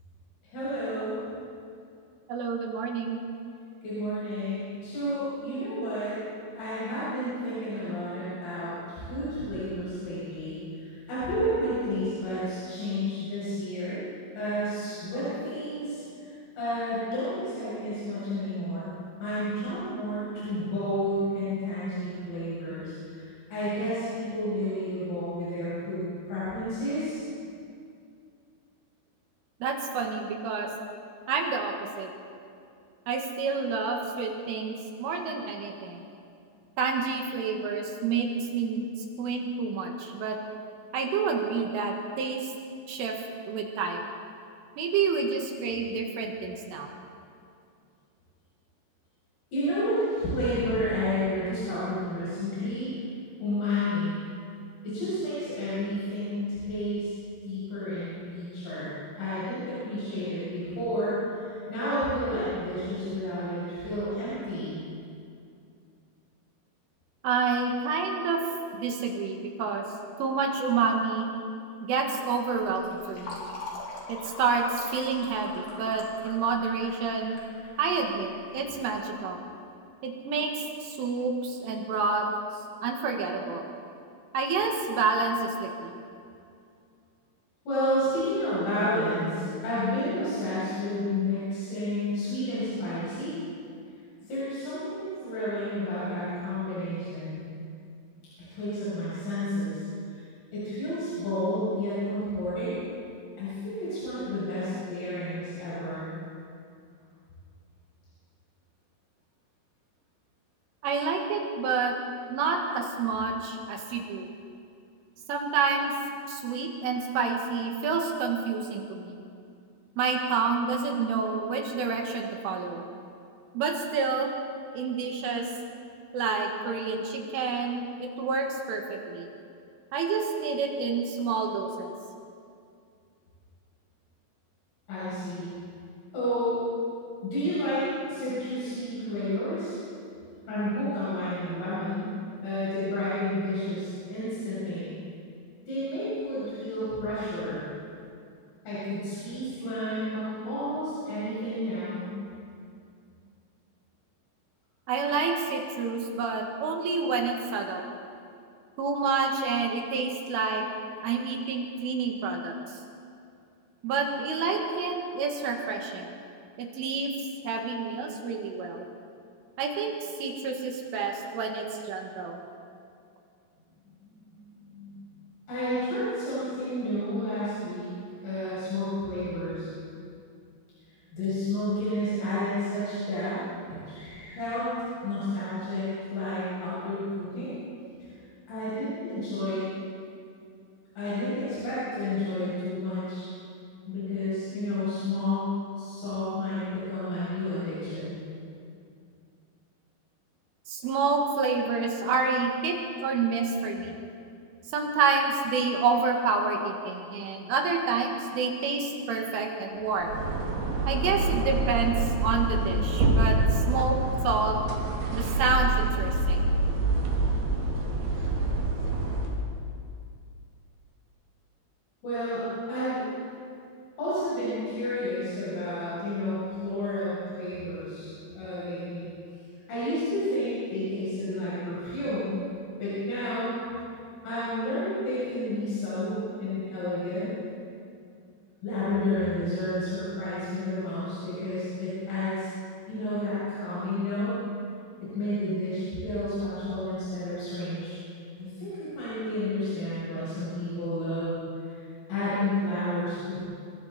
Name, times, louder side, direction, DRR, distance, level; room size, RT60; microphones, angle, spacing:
voice 1, 0.4-1.1 3.8-6.2 6.5-14.0 14.4-18.9 19.2-27.2 49.5-53.0 53.4-54.2 54.8-57.1 57.4-64.8 87.7-93.3 94.2-97.4 98.5-99.8 100.1-100.2 100.5-102.8 103.4-106.1 134.9-135.5 136.1-136.6 137.2-139.8 140.5-142.1 142.4-144.9 145.7-147.6 148.6-152.1 174.3-174.9 175.5-177.9 178.2-179.9 181.1-183.4 183.7-184.7 185.0-187.5 188.5-189.6 191.0-193.3 193.9-195.5 195.8-198.1 222.0-223.1 224.0-229.1 229.7-232.3 232.8-233.6 234.2-237.3 238.6-242.5 242.9-244.3 245.0-248.0 248.4-251.4 251.7-251.8 252.1-253.4, left 1 dB, 85° left, -12 dB, 10.5 m, -31 dB
voice 2, 2.3-3.2 29.6-30.7 31.3-32.1 33.1-36.0 36.8-38.8 39.2-40.4 40.9-42.5 42.9-43.1 43.5-44.0 44.8-46.9 67.2-68.4 68.8-69.8 70.2-71.3 71.8-73.4 74.1-77.4 77.8-79.4 80.0-82.3 82.8-83.7 84.3-86.0 110.8-112.0 112.3-114.3 115.3-115.9 116.3-119.2 120.0-122.8 123.5-124.3 124.7-125.5 126.1-129.3 129.9-131.9 154.9-157.9 158.8-160.6 161.0-162.8 163.8-166.1 166.6-167.1 167.4-168.9 169.6-172.4 200.7-202.7 203.0-204.0 204.7-210.2 210.9-213.4 213.7-214.0 214.2-214.6 215.1-216.4 233.7-233.8 249.4-249.5, right 5 dB, 75° right, 2 dB, 4.3 m, -28 dB
Fill (with liquid), 72.5-78.9, left 2 dB, 60° left, 5.6 m, -42 dB
sound 1, 209.9-219.5, right 2 dB, 55° right, 4.2 m, -26 dB
26.5 x 24.0 x 4.3 m, 2.4 s
omnidirectional pair, 5.7 m